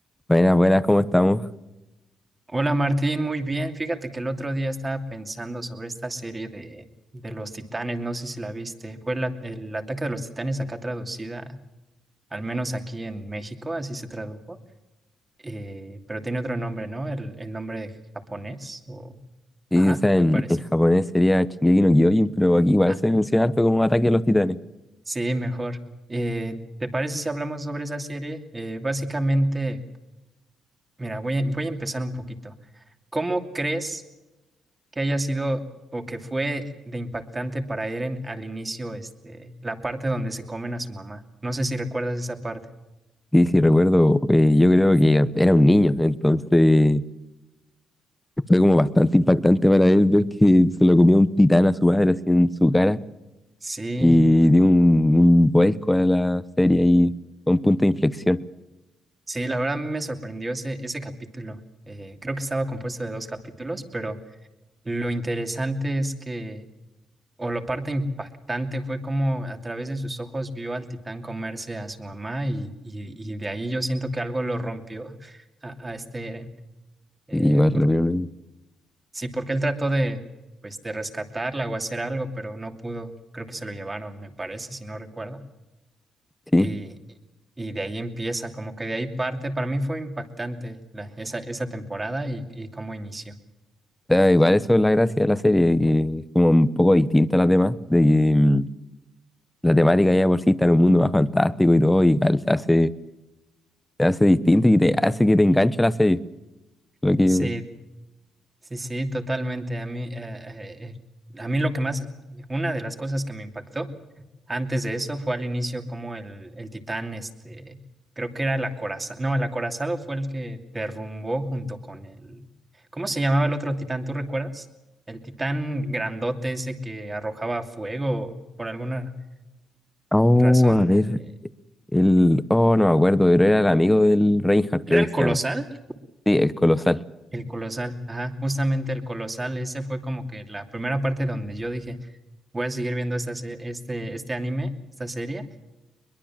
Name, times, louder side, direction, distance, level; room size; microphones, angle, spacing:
voice 1, 0.3-1.4 19.7-24.6 43.3-47.0 48.5-53.0 54.0-57.1 57.5-58.4 77.3-78.3 86.5-86.7 94.1-98.7 99.6-102.9 104.0-106.2 107.0-107.5 130.1-131.2 131.9-135.4 136.3-137.0, left 1 dB, 10° left, 1.0 m, -18 dB
voice 2, 2.5-6.8 7.1-11.6 12.3-14.6 15.4-18.0 18.3-19.2 19.8-20.6 22.9-23.0 25.1-25.8 26.1-29.8 31.0-32.8 33.1-34.0 34.9-35.6 35.9-42.6 53.6-54.2 59.3-61.6 61.9-64.2 64.8-66.7 67.4-76.5 77.3-77.9 79.1-80.2 80.6-85.4 86.6-86.9 87.6-93.4 107.3-107.6 108.7-111.0 111.3-113.9 114.5-117.8 118.2-122.5 122.9-124.7 125.1-129.1 130.3-131.3 134.9-135.8 137.3-142.2 142.5-144.7 145.0-145.4, right 1 dB, 20° right, 2.8 m, -29 dB
22.0 x 22.0 x 7.5 m
cardioid pair, 90°, 0 cm